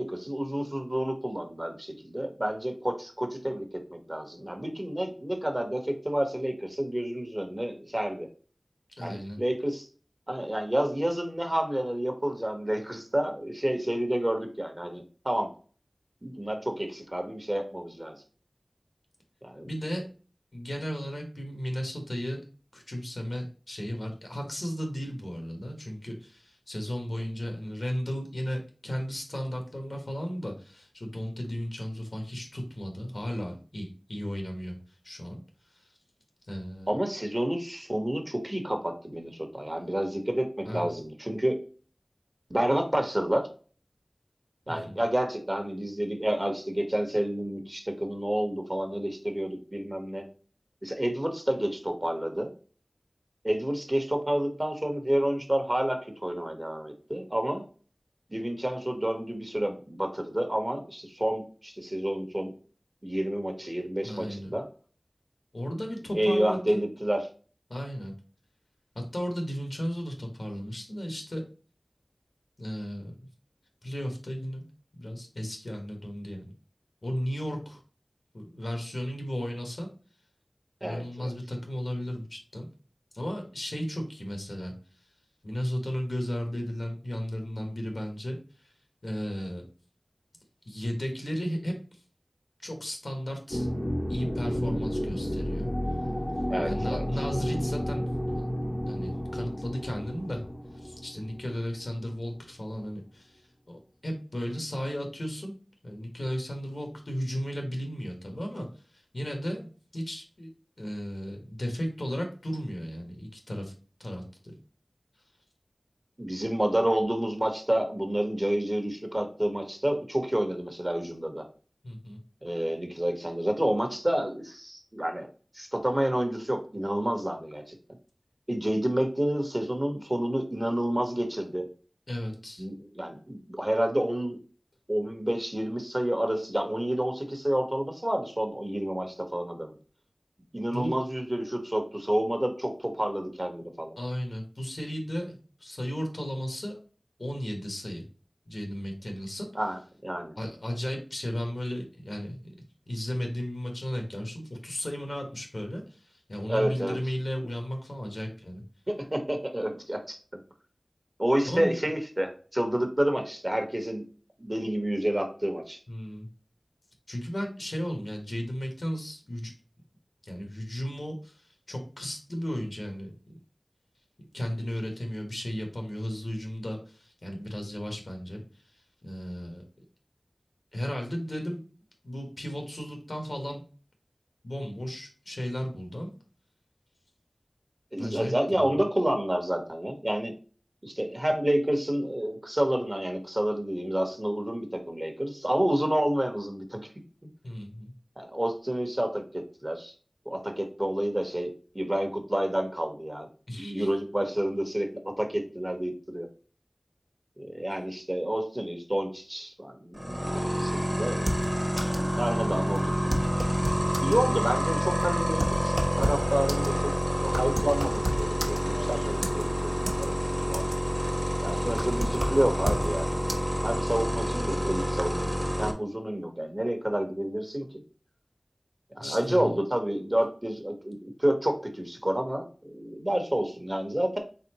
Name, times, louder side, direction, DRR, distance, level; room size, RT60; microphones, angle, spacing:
voice 1, 0.0-8.3 9.0-9.9 10.3-15.5 16.2-18.1 19.4-19.7 36.9-41.6 42.5-43.5 44.7-50.3 50.8-52.5 53.4-57.6 58.3-62.5 63.0-64.6 66.1-67.2 80.8-81.3 96.5-97.0 116.2-121.4 122.4-125.3 125.5-127.8 128.5-131.7 132.6-134.4 134.9-139.7 140.5-144.0 149.5-150.3 156.5-157.0 158.9-160.2 161.2-164.0 164.4-165.8 187.9-190.3 190.8-196.8 198.2-199.9 200.2-206.3 207.4-211.4 211.8-212.9 214.0-220.2 220.4-220.6 221.4-223.2 223.6-227.8 228.9-234.2, right 1 dB, 30° right, 5 dB, 1.2 m, -29 dB
voice 2, 9.0-9.4 19.6-20.0 20.5-22.4 22.7-34.8 35.0-35.4 35.7-35.9 36.5-36.9 40.6-40.9 44.7-45.0 64.0-64.5 65.5-66.8 67.7-68.1 68.9-71.4 72.6-73.1 73.8-74.7 74.9-76.5 77.0-77.8 78.3-79.9 80.8-82.7 83.1-84.7 85.4-88.4 89.0-89.6 90.6-91.7 92.6-93.7 94.1-95.7 96.6-98.5 98.8-100.4 100.7-103.4 103.7-105.5 105.8-108.7 108.9-110.5 110.8-113.7 114.0-114.5 121.8-122.2 132.1-132.7 140.7-140.9 144.0-146.8 147.2-148.0 148.5-149.5 150.4-152.5 152.9-158.6 161.4-161.8 165.9-166.3 167.1-169.5 170.2-173.1 174.3-178.6 179.0-179.6 180.7-181.6 182.0-183.6 184.4-186.2 188.0-188.7 197.4-197.9 203.5-203.9 229.0-229.6, equal, 75° left, 3 dB, 1.4 m, -35 dB
sound 1, 93.5-102.0, equal, 30° left, 0.8 m, -31 dB
compressor for the plasma cutting system, 210.0-225.7, equal, 10° right, 1.0 m, -28 dB
sound 2, 211.1-212.1 212.4-212.5 212.8-214.2 214.8-218.9 219.2-220.1 220.4-221.0 221.3-222.9 223.3-223.4, equal, 55° right, 1.0 m, -31 dB
4.2 x 3.7 x 2.9 m, 0.39 s
wide cardioid pair, 40°, 0 cm